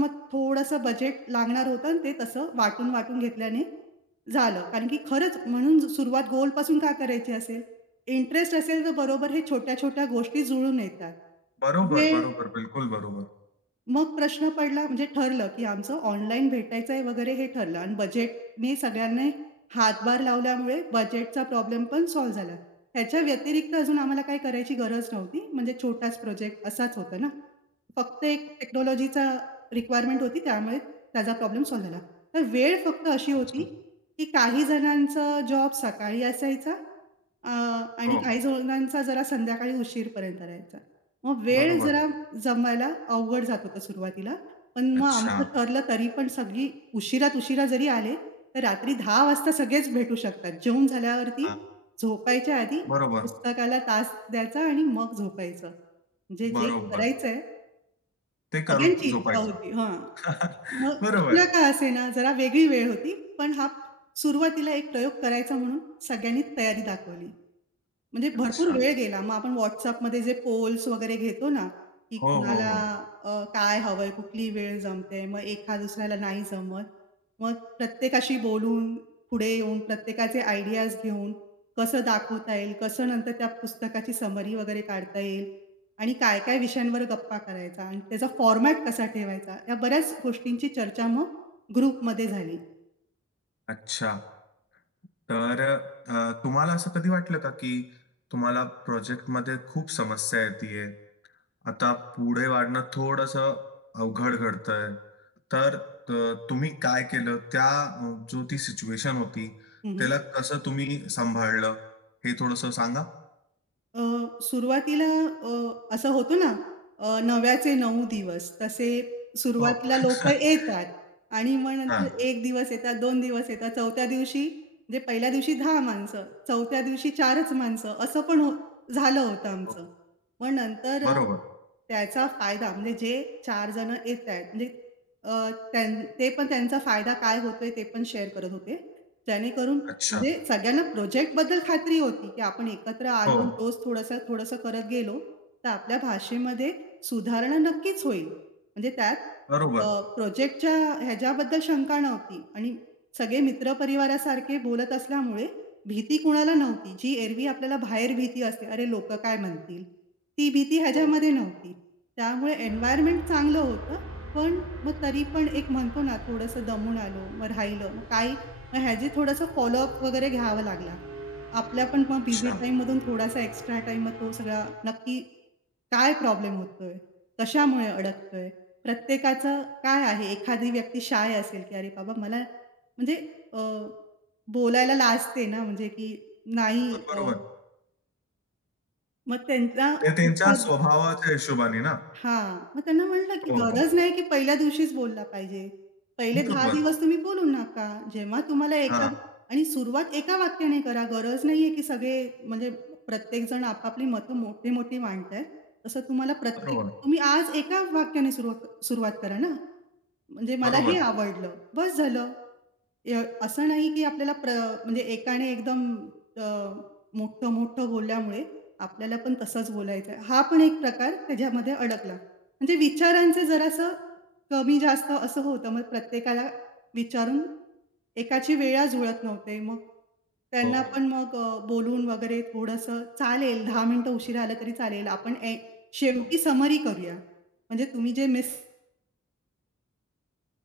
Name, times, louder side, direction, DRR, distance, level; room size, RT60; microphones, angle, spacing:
voice 1, 0.0-3.7 4.3-7.6 8.1-11.1 11.8-12.2 13.9-18.3 18.6-19.3 19.7-22.6 22.9-27.3 28.0-28.4 28.7-29.4 29.7-30.8 31.1-32.0 32.3-33.7 34.3-36.8 37.4-40.6 41.2-44.4 44.8-48.2 48.5-51.5 52.0-52.8 53.4-55.7 56.3-57.4 58.7-60.1 60.7-63.7 64.2-67.3 68.1-71.7 72.1-76.9 77.4-79.0 79.3-81.3 81.8-85.5 86.0-91.3 91.7-92.6 109.8-110.1 113.9-116.6 117.0-119.0 119.3-120.9 121.3-124.5 124.9-128.5 128.9-129.9 130.4-131.2 131.9-134.7 135.2-138.8 139.3-139.8 140.1-145.2 145.6-146.7 147.0-148.3 148.8-149.2 149.8-152.8 153.2-155.5 155.8-159.8 160.4-161.7 162.2-164.0 164.3-168.4 168.7-171.0 171.5-175.2 175.9-177.0 177.4-178.5 178.8-182.5 183.0-183.2 183.5-183.9 184.5-186.2 186.5-187.3 189.3-190.0 190.4-190.7 192.2-195.7 196.2-199.1 199.5-202.8 203.1-205.4 205.8-208.5 208.8-209.6 210.3-212.3 213.0-216.1 216.4-216.8 217.1-218.4 218.8-222.2 222.6-224.0 224.5-226.5 226.9-227.5 228.2-229.8 230.5-235.6 235.9-237.2 237.7-238.6, right 2 dB, 35° right, 8 dB, 2.8 m, -26 dB
voice 2, 11.6-13.3 33.6-33.7 38.0-38.3 41.6-41.9 45.1-45.5 51.4-51.6 52.9-53.3 56.4-57.0 58.5-59.4 60.2-61.4 68.5-68.8 72.2-72.8 93.7-94.2 95.3-97.8 98.3-100.9 101.6-103.6 103.9-105.0 105.5-105.8 106.1-109.5 110.0-111.8 112.2-113.1 119.6-120.7 121.9-122.1 131.0-131.4 139.9-140.2 143.3-143.5 149.5-149.9 160.9-161.1 172.3-172.6 187.1-187.4 190.0-192.0 193.5-193.8 196.3-196.8 198.9-199.1 206.6-206.9 210.6-211.0 230.6-230.8, left 3 dB, 50° left, 11 dB, 1.9 m, -27 dB
sound 1, 162.7-174.7, right 1 dB, 90° right, 7.0 m, -41 dB
28.0 x 22.5 x 9.2 m, 0.81 s
head